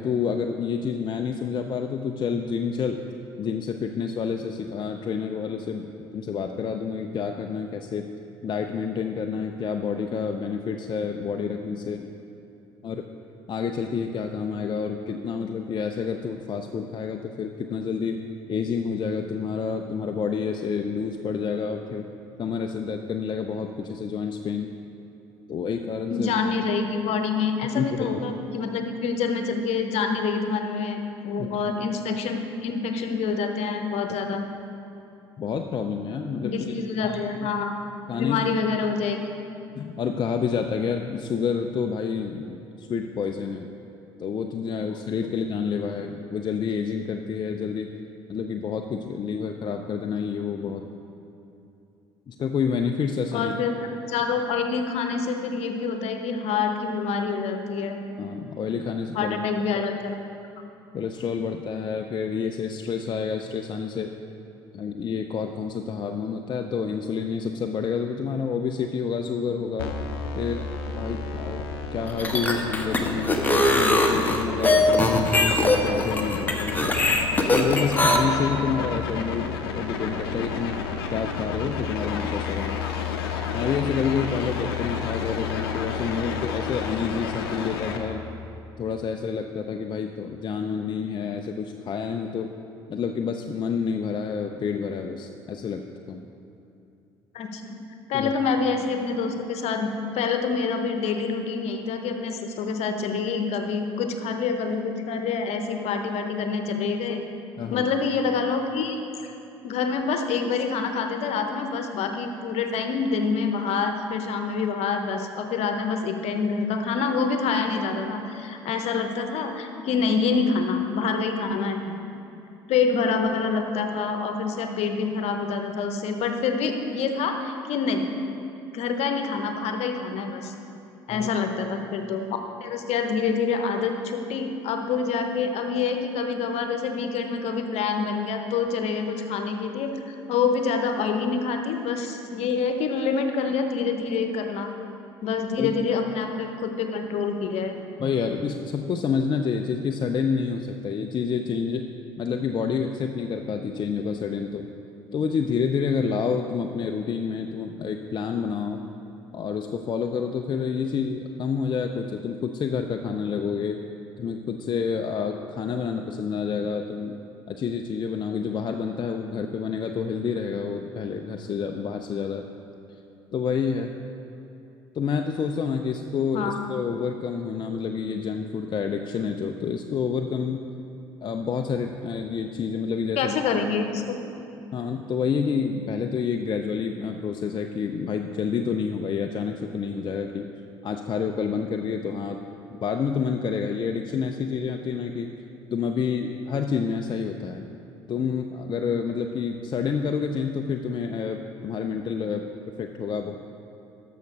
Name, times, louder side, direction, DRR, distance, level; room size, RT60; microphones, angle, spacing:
voice 1, 0.0-3.0 3.4-8.1 8.4-12.1 12.8-13.1 13.5-18.2 18.5-22.1 22.4-24.7 25.5-26.3 27.7-28.2 31.4-31.5 35.4-36.8 37.0-37.2 38.1-38.5 39.7-43.7 44.2-47.9 48.3-50.9 52.3-53.5 58.2-59.4 59.7-59.9 60.9-64.1 64.7-69.9 70.3-70.7 71.0-71.7 71.9-73.4 73.7-76.8 77.5-80.8 81.1-82.8 83.5-88.2 88.8-92.5 92.9-96.2 98.1-98.3 107.6-107.9 131.1-131.3 145.6-145.8 148.0-151.9 152.2-154.7 155.1-158.8 159.3-163.8 164.2-167.2 167.5-172.5 173.3-173.9 174.9-180.6 181.2-183.4 184.7-190.5 190.8-192.4 192.8-195.3 195.7-197.7 198.1-203.4, left 6 dB, 35° left, 4 dB, 0.6 m, -28 dB
voice 2, 26.1-31.0 31.2-34.5 36.4-37.7 38.2-39.2 53.3-58.0 59.1-60.2 97.3-97.8 98.1-107.2 107.7-109.3 109.6-121.8 122.7-128.1 128.7-130.5 131.1-132.2 132.6-144.7 145.2-147.8 176.3-176.5 183.2-184.2, left 5 dB, 55° left, 6 dB, 1.0 m, -26 dB
sound 1, 69.8-88.0, left 6 dB, 75° left, 0.7 m, -31 dB
sound 2, 72.1-78.2, left 2 dB, 15° left, 1.2 m, -21 dB
13.0 x 5.9 x 5.3 m, 2.7 s
figure-of-eight pair, 55°, 13 cm